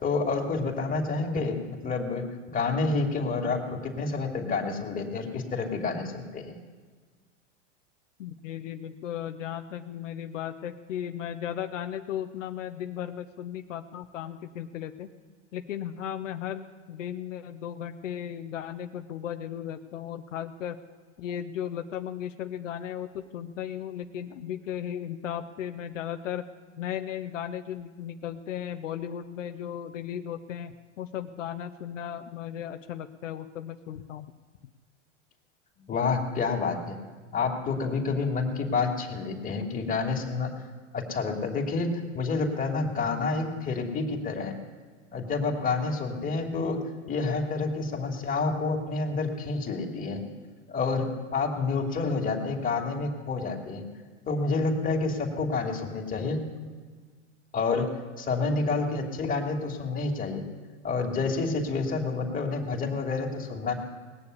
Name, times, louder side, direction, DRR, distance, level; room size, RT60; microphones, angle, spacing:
voice 1, 0.0-6.5 35.9-37.0 37.3-40.5 40.9-41.9 42.1-44.5 45.1-46.8 47.1-50.2 50.7-51.1 51.3-53.8 54.3-56.4 57.5-57.9 58.2-60.4 60.8-63.7, left 4 dB, 20° left, 1 dB, 2.7 m, -29 dB
voice 2, 8.2-15.1 15.5-20.8 21.2-26.4 26.8-34.3, left 10 dB, 85° left, 7 dB, 0.8 m, -36 dB
19.5 x 7.0 x 8.4 m, 1.5 s
hypercardioid pair, 110°, 37 cm